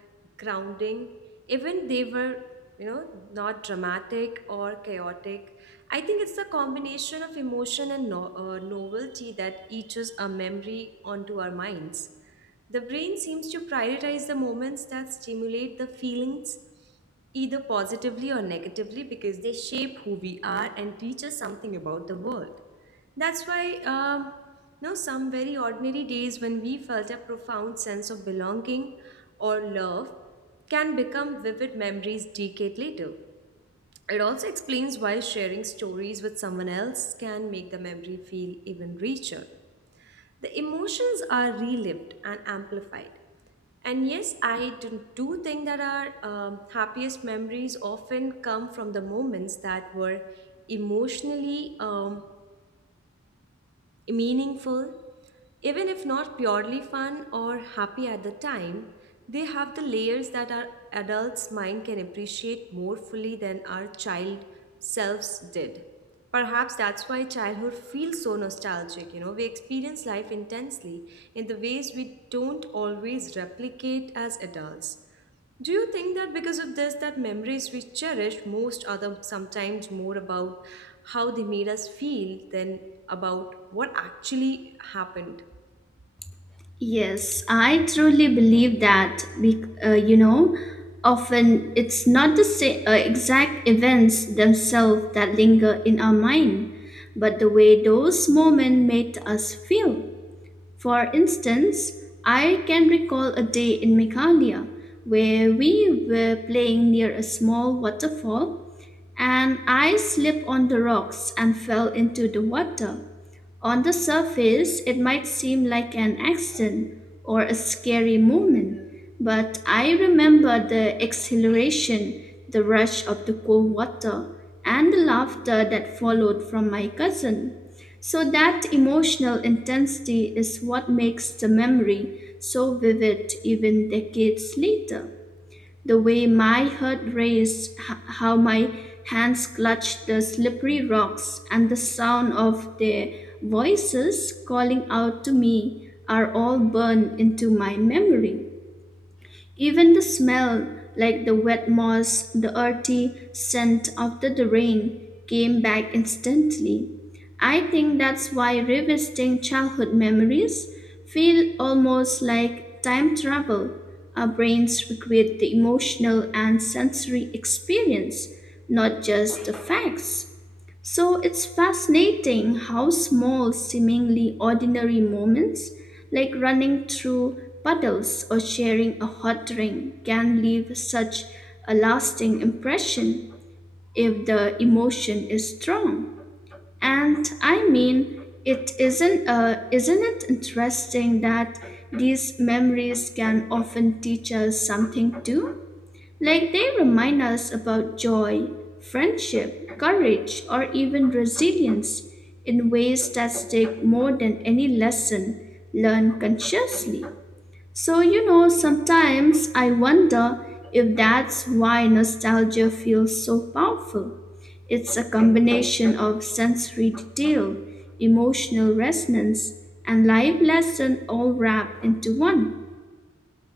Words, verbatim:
grounding. Even they were, you know, not dramatic or chaotic. I think it's the combination of emotion and no- uh, novelty that etches a memory onto our minds. The brain seems to prioritize the moments that stimulate the feelings either positively or negatively because they shape who we are and teach us something about the world. That's why, um, you know, some very ordinary days when we felt a profound sense of belonging or love can become vivid memories decade later. It also explains why sharing stories with someone else can make the memory feel even richer. The emotions are relived and amplified. And yes, I do, do think that our um, happiest memories often come from the moments that were emotionally um, meaningful, even if not purely fun or happy at the time. They have the layers that our adults' mind can appreciate more fully than our child selves did. Perhaps that's why childhood feels so nostalgic. You know, we experience life intensely in the ways we don't always replicate as adults. Do you think that because of this, that memories we cherish most are the sometimes more about how they made us feel than about what actually happened? Yes, I truly believe that. bec- Uh, you know, often it's not the sa- uh, exact events themselves that linger in our mind, but the way those moments made us feel. For instance, I can recall a day in Meghalaya where we were playing near a small waterfall and I slipped on the rocks and fell into the water. On the surface, it might seem like an accident or a scary moment, but I remember the exhilaration, the rush of the cold water, and the laughter that followed from my cousin. So, that emotional intensity is what makes the memory so vivid even decades later. The way my heart raced, h- how my hands clutched the slippery rocks, and the sound of their voices calling out to me are all burned into my memory. Even the smell, like the wet moss, the earthy scent after the rain, came back instantly. I think that's why revisiting childhood memories feel almost like time travel. Our brains recreate the emotional and sensory experience, not just the facts. So it's fascinating how small, seemingly ordinary moments, like running through puddles or sharing a hot drink, can leave such a lasting impression if the emotion is strong. And I mean, it isn't uh, isn't it interesting that these memories can often teach us something too? Like they remind us about joy, friendship, courage, or even resilience in ways that stick more than any lesson learned consciously. So, you know, sometimes I wonder if that's why nostalgia feels so powerful. It's a combination of sensory detail, emotional resonance, and life lesson all wrapped into one.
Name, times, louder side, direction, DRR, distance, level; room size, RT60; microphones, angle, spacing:
voice 1, 0.4-1.1 1.5-2.4 2.8-12.0 12.7-16.5 17.3-22.5 23.2-24.3 24.8-30.1 30.7-33.1 34.1-39.5 40.4-43.1 43.8-50.2 50.7-52.2 54.1-54.9 55.6-58.8 59.3-64.4 64.8-65.8 66.3-74.9 75.6-82.8 83.1-85.4, right 3 dB, 55° right, 14 dB, 0.8 m, -30 dB
voice 2, 86.8-90.7 91.0-96.7 96.9-100.0 100.8-101.9 102.2-104.7 105.1-108.5 109.2-113.0 113.6-116.9 117.2-118.8 119.2-122.2 122.5-124.2 124.6-127.5 128.0-132.1 132.4-133.2 133.4-135.1 135.8-138.7 139.1-143.1 143.4-145.7 146.1-148.4 149.6-150.7 151.0-154.9 155.3-156.9 157.4-160.6 161.1-162.5 162.8-163.7 164.2-168.3 168.7-170.2 170.8-175.7 176.1-177.4 177.6-181.2 181.7-183.2 184.0-186.1 186.8-188.1 188.5-195.6 196.2-198.5 198.9-202.0 202.5-205.3 205.7-207.2 207.8-210.4 210.7-214.1 214.7-217.6 218.0-219.5 219.8-222.5, equal, ahead, 10 dB, 0.6 m, -21 dB
17.0 x 11.0 x 6.3 m, 1.5 s
head